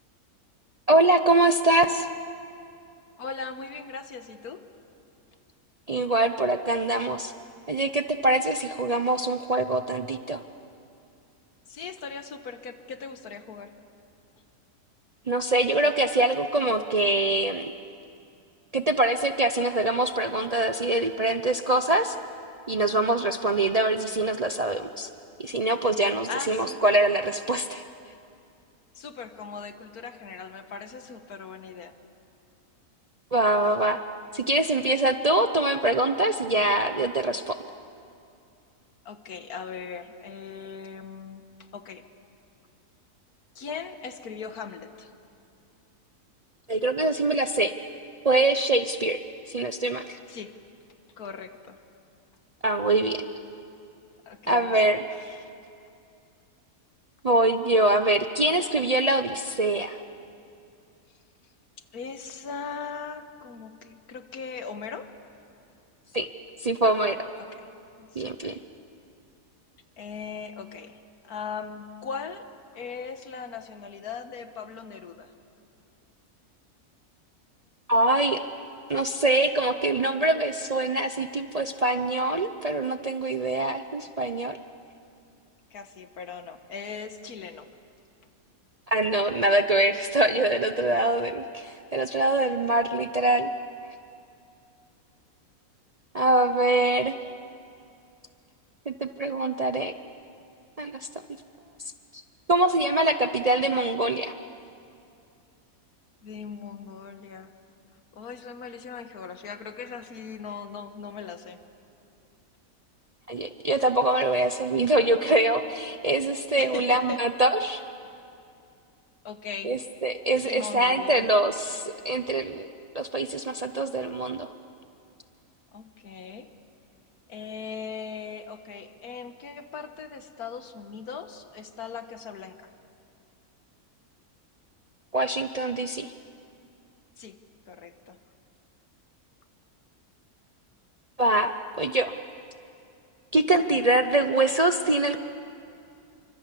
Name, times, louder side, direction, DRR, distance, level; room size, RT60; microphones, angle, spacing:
voice 1, 0.9-2.1 5.9-7.3 7.7-10.4 15.3-17.7 18.7-22.2 22.7-25.1 25.4-27.9 33.3-34.0 34.3-37.6 46.7-47.7 48.2-49.2 49.5-50.2 52.6-53.2 54.5-55.4 57.2-60.0 66.1-66.3 66.6-67.3 68.2-68.6 77.9-78.4 78.9-84.6 88.9-93.5 96.1-97.1 98.9-99.9 100.8-101.1 102.1-102.2 102.5-104.3 113.3-117.8 119.6-122.7 122.9-124.5 135.1-136.1 141.2-142.1 143.3-145.2, right 2 dB, 40° right, 7 dB, 0.5 m, -24 dB
voice 2, 3.2-4.6 11.7-13.8 26.3-26.9 28.9-31.9 39.1-42.0 43.6-45.1 50.3-50.6 51.2-51.8 54.3-54.7 61.9-65.1 67.4-67.6 68.0-68.6 70.0-72.5 72.7-75.3 85.7-87.7 90.9-91.0 106.2-107.5 108.1-111.6 116.6-117.2 118.0-118.2 119.2-119.8 120.4-121.3 125.7-126.5 127.3-132.6 137.2-137.4 137.7-138.2, left 5 dB, 85° left, 8 dB, 1.8 m, -39 dB
28.0 x 24.5 x 8.4 m, 2.6 s
omnidirectional pair, 1.5 m